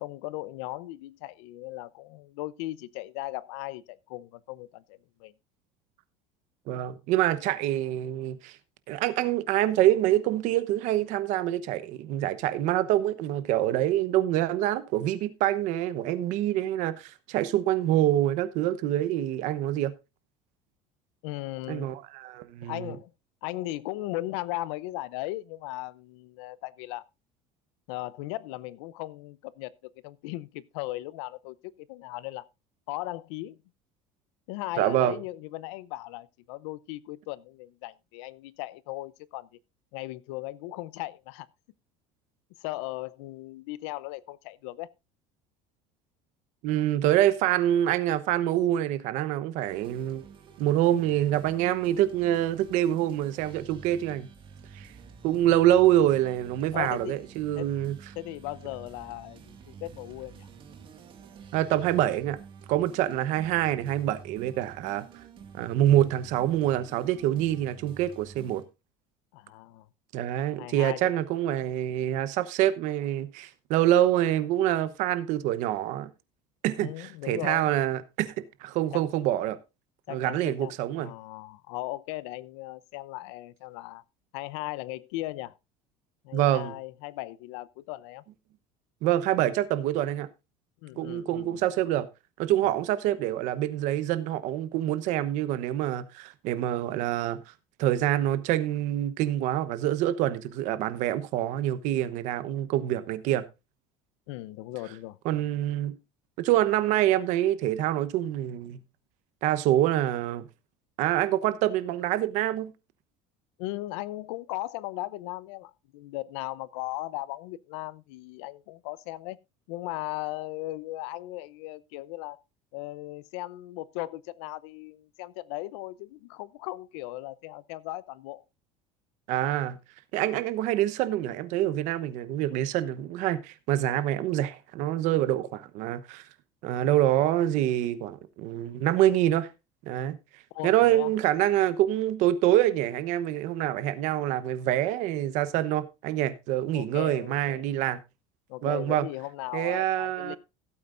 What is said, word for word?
không có đội nhóm gì đi chạy, là cũng đôi khi chỉ chạy ra gặp ai thì chạy cùng, còn không thì toàn chạy một mình. Vâng. Nhưng mà chạy anh anh à, em thấy mấy công ty thứ hay tham gia mấy cái chạy giải chạy marathon ấy, mà kiểu ở đấy đông người tham gia lắm, của vê pê Bank này, của em bê này, là chạy xung quanh hồ các thứ các thứ ấy, thì anh có gì không? Uhm, anh có là... anh anh thì cũng muốn tham gia mấy cái giải đấy, nhưng mà tại vì là uh, thứ nhất là mình cũng không cập nhật được cái thông tin kịp thời lúc nào nó tổ chức cái thế nào, nên là khó đăng ký. Thứ hai dạ, là vâng. đấy, như, như vừa nãy anh bảo là chỉ có đôi khi cuối tuần mình rảnh thì anh đi chạy thôi, chứ còn thì ngày bình thường anh cũng không chạy, mà sợ đi theo nó lại không chạy được ấy. Ừ, tới đây fan anh là fan em u này thì khả năng là cũng phải một hôm thì gặp anh em thì thức thức đêm một hôm mà xem trận chung kết chứ anh. Cũng lâu lâu rồi là nó mới vào được đấy chứ. Thế, thế thì bao giờ là chung kết em u em nhỉ? À, tầm hai mươi bảy anh ạ. Có một trận là hai mươi hai này, hai mươi bảy với cả à, mùng một tháng sáu, mùng một tháng sáu Tiết Thiếu Nhi thì là chung kết của xê một. À, đấy, thì hai. Chắc là cũng phải sắp xếp này, lâu lâu này, cũng là fan từ thuở nhỏ. Ừ, thể thao rồi. Là không không không bỏ được, nó gắn liền cuộc sống rồi. À, ok, để anh xem lại xem là hai mươi hai là ngày kia nhỉ? hai mươi hai, vâng. hai mươi bảy thì là cuối tuần này không? Vâng, hai mươi bảy chắc tầm cuối tuần anh ạ. Ừ, cũng ừ, cũng ừ. cũng sắp xếp được. Nói chung họ cũng sắp xếp để gọi là bên đấy dân họ cũng, cũng muốn xem, chứ còn nếu mà để mà gọi là thời gian nó chênh kinh quá hoặc là giữa giữa tuần thì thực sự là bán vé cũng khó, nhiều khi người ta cũng công việc này kia. Ừ, đúng rồi, đúng rồi. Còn nói chung là năm nay em thấy thể thao nói chung thì đa số là à, anh có quan tâm đến bóng đá Việt Nam không? Ừ, anh cũng có xem bóng đá Việt Nam đấy em ạ. Đợt nào mà có đá bóng Việt Nam thì anh cũng có xem đấy. Nhưng mà anh lại kiểu như là uh, xem bộp chộp được trận nào thì xem trận đấy thôi, chứ không không kiểu là theo theo dõi toàn bộ. À, thế anh anh anh có hay đến sân không nhỉ? Em thấy ở Việt Nam mình cái việc đến sân cũng hay, mà giá vé cũng rẻ, nó rơi vào độ khoảng uh, đâu đó gì khoảng năm mươi nghìn thôi. Đấy. Thế thôi, khả năng là cũng tối tối rồi nhỉ, anh em mình hôm nào phải hẹn nhau làm cái vé ra sân thôi anh nhỉ, giờ cũng nghỉ okay. ngơi mai đi làm. Okay, vâng vâng. Hôm nào thế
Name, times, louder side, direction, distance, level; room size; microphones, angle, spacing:
voice 1, 0.0-5.3 21.2-21.9 22.6-23.1 23.4-27.1 27.9-32.5 32.9-33.6 34.5-39.5 39.9-41.5 42.6-44.9 56.7-57.2 57.6-57.7 58.2-60.5 69.3-69.9 70.6-71.1 76.8-77.7 78.9-79.0 80.1-84.0 84.3-85.5 86.2-88.2 90.8-91.6 92.6-92.8 104.3-105.2 113.6-119.4 119.7-122.4 122.7-128.4 140.5-141.1 146.7-147.6 148.5-150.4, left 18 dB, 90° left, 0.7 m, -37 dB
voice 2, 6.7-8.6 8.9-19.9 21.7-22.9 34.8-35.2 46.6-50.2 50.6-54.3 54.7-54.9 55.2-58.0 61.5-62.4 62.7-65.1 65.5-68.6 70.1-76.1 76.6-79.6 80.1-81.1 86.3-86.8 89.0-90.3 91.0-92.1 92.4-97.4 97.8-103.4 105.2-105.9 106.4-108.8 109.4-110.4 111.0-112.7 129.3-129.8 130.1-136.2 136.6-139.5 139.9-140.2 140.6-148.0 148.6-149.1 149.5-150.4, right 13 dB, 60° right, 1.0 m, -26 dB
sound 1, 49.7-68.6, right 6 dB, 35° right, 1.9 m, -49 dB
16.5 x 8.6 x 2.5 m
cardioid pair, 155°, 15 cm